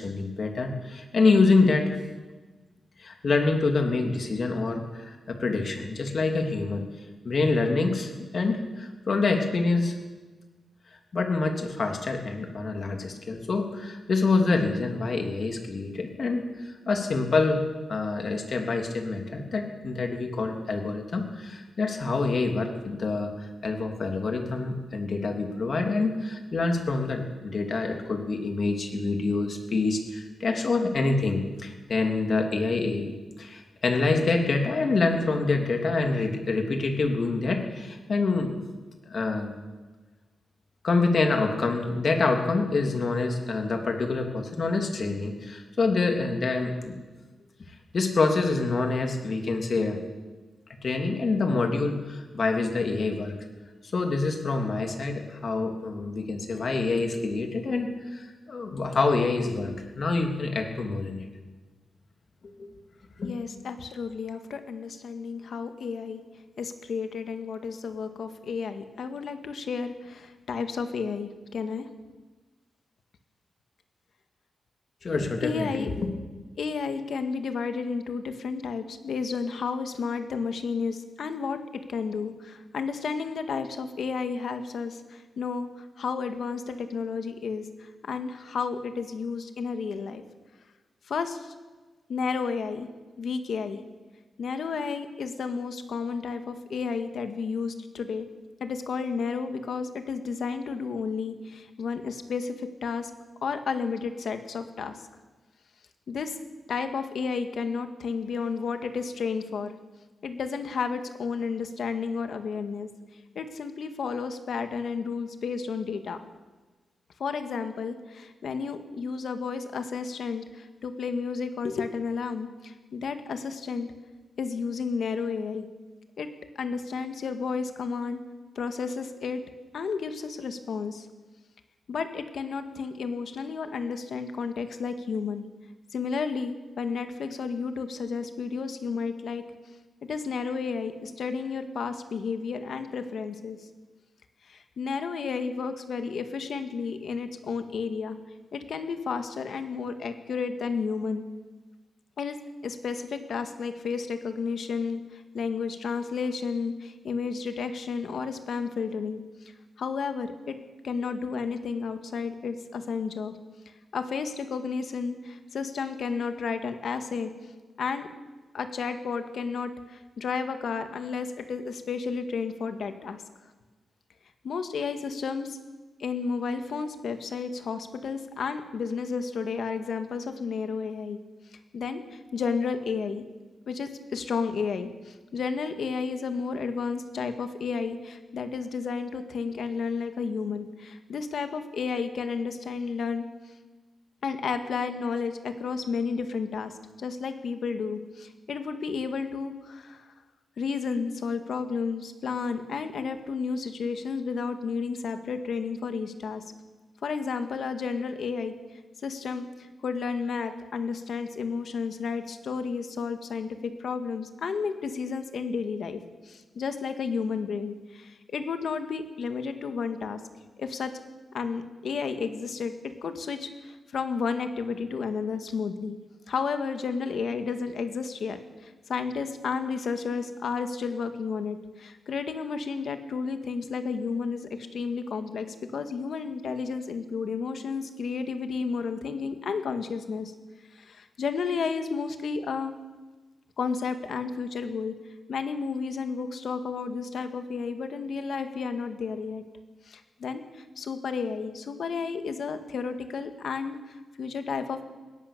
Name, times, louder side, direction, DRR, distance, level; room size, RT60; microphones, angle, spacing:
voice 1, 0.0-2.0 3.0-6.8 7.2-9.9 11.1-17.6 17.9-33.1 33.4-38.5 39.1-39.6 40.8-47.0 47.9-50.0 50.8-53.3 53.9-61.2 62.6-62.7 63.2-63.3 75.0-75.7 76.0-76.1, left 3 dB, 45° left, 4 dB, 3.1 m, -26 dB
voice 2, 63.2-66.2 66.6-71.9 75.4-75.9 76.6-90.2 91.1-91.5 92.1-92.9 93.2-93.8 94.4-98.3 98.6-103.1 103.4-105.0 106.1-106.4 106.7-109.7 110.2-112.9 113.4-116.2 117.2-123.9 124.4-125.7 126.2-126.3 126.6-128.2 128.6-129.4 129.7-131.1 131.9-135.4 135.9-139.5 140.0-143.6 144.5-148.2 148.5-151.2 152.2-159.2 159.8-160.6 160.8-163.3 163.9-167.3 167.8-168.1 168.5-173.2 174.4-175.6 176.0-181.2 181.7-183.2 183.7-193.3 194.2-196.7 197.0-200.0 200.6-206.4 207.0-208.5 209.0-220.2 220.6-220.9 221.3-226.0 226.3-240.3 240.7-242.7 243.6-244.9 245.3-249.4 249.9-254.8, left 5 dB, 70° left, 8 dB, 1.9 m, -32 dB
21.5 x 17.5 x 6.9 m, 1.3 s
wide cardioid pair, 130°, 0 cm